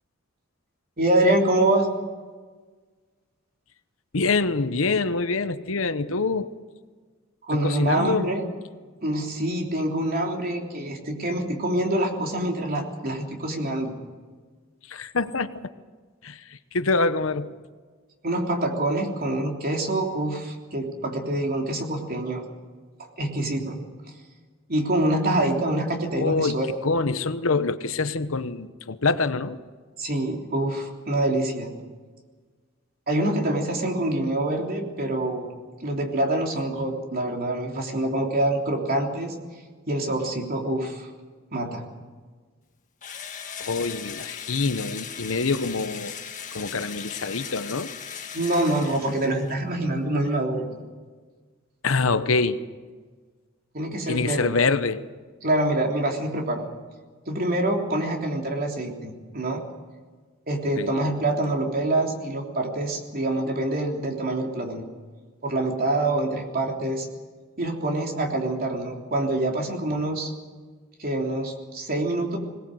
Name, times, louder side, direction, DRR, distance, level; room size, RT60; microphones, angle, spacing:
voice 1, 1.0-1.9 7.4-8.4 9.0-13.9 18.2-22.4 23.0-23.8 24.7-26.7 30.0-31.7 33.1-35.5 35.8-39.4 39.9-41.1 41.5-41.8 48.3-50.7 53.7-54.5 55.4-56.7 57.3-59.6 60.5-64.8 65.4-67.1 67.6-70.3 71.0-72.4, right 1 dB, 45° right, 1 dB, 3.3 m, -25 dB
voice 2, 4.1-6.5 7.5-8.3 14.9-15.7 16.2-17.5 26.2-29.6 43.6-46.1 46.5-47.9 51.8-52.6 54.1-55.0 60.8-61.1, left 3 dB, 70° left, 12 dB, 1.0 m, -25 dB
Engine / Drill, 43.0-49.6, left 7 dB, 40° left, 1.6 m, -38 dB
21.5 x 19.0 x 7.8 m, 1.5 s
head